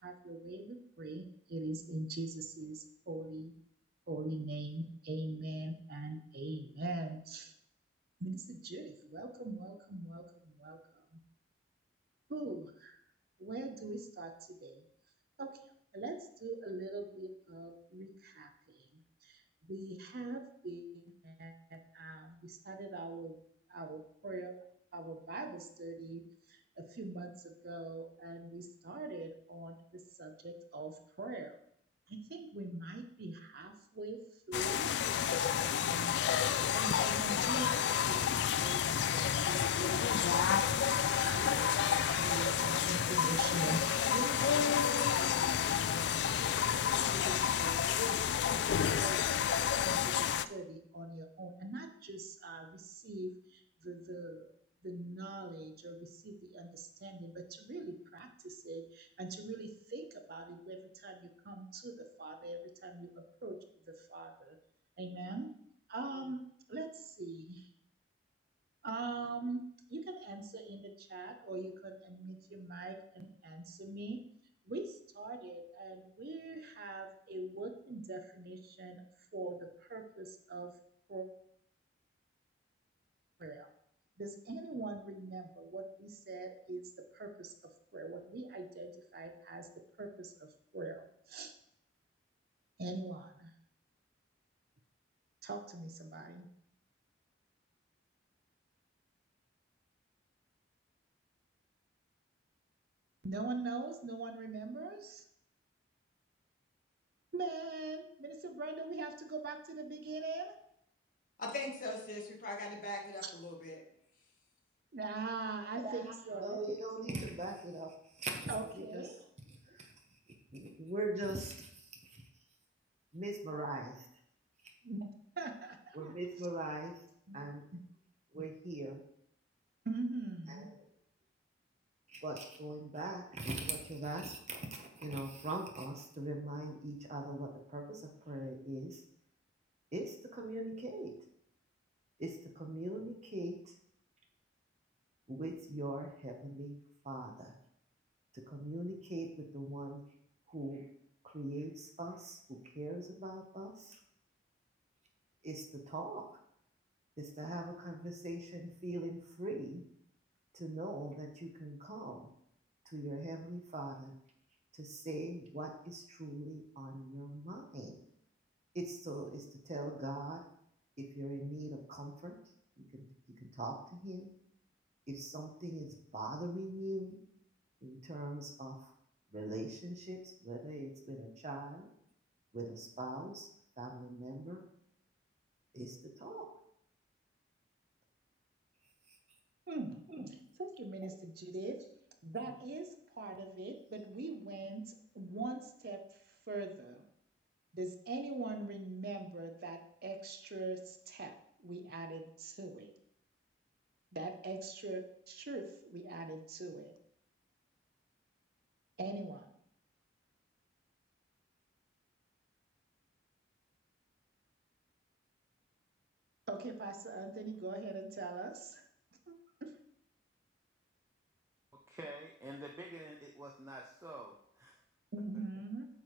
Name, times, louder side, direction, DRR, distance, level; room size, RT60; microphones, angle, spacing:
voice 1, 0.0-3.5 4.1-7.5 8.2-11.2 12.3-13.0 13.4-14.9 15.4-23.4 23.7-24.6 24.9-26.2 26.5-31.6 32.1-34.9 35.5-36.2 36.6-46.8 47.1-49.5 49.8-54.5 54.8-63.6 63.8-64.6 65.0-65.5 65.9-66.4 66.7-67.7 68.8-69.6 69.9-74.2 74.7-79.0 79.3-80.7 81.1-81.3 83.4-83.7 84.2-86.8 87.1-87.5 87.9-89.7 90.0-91.5 92.8-93.5 95.4-96.5 103.2-105.2 107.3-110.5 113.2-113.3 114.9-116.6 118.5-119.2 124.8-125.1 125.4-126.0 127.3-127.4 127.7-127.8 129.8-130.7 189.7-190.0 190.6-191.8 192.2-197.0 197.7-201.3 201.6-202.9 204.1-206.9 209.0-209.5 216.5-218.8 219.3-219.8 225.1-225.9, right 2 dB, 55° right, 6 dB, 0.8 m, -43 dB
sound 1, 34.5-50.5, left 8 dB, 65° left, 0.3 m, -30 dB
voice 2, 111.4-113.7, left 2 dB, 50° left, 0 dB, 1.5 m, -41 dB
voice 3, 115.7-119.9 120.3-122.2 123.1-124.1 125.9-127.0 127.3-127.6 128.3-129.0 130.5-130.8 132.1-139.0 139.9-141.1 142.2-143.7 145.3-146.8 147.0-147.5 148.3-150.0 150.5-150.8 151.2-154.0 155.4-156.2 157.2-159.8 160.5-162.3 162.8-164.1 164.7-168.0 168.7-170.4 171.0-172.3 172.8-173.0 173.4-174.3 175.1-177.2 177.8-178.9 179.3-181.9 182.5-183.5 183.8-184.6 185.7-186.5 189.1-189.2 190.1-190.4 191.0-191.1 192.5-192.6, right 1 dB, 40° right, 3 dB, 1.2 m, -42 dB
voice 4, 221.7-224.8, right 1 dB, 15° right, 0 dB, 0.6 m, -49 dB
8.3 x 6.0 x 3.2 m, 0.70 s
head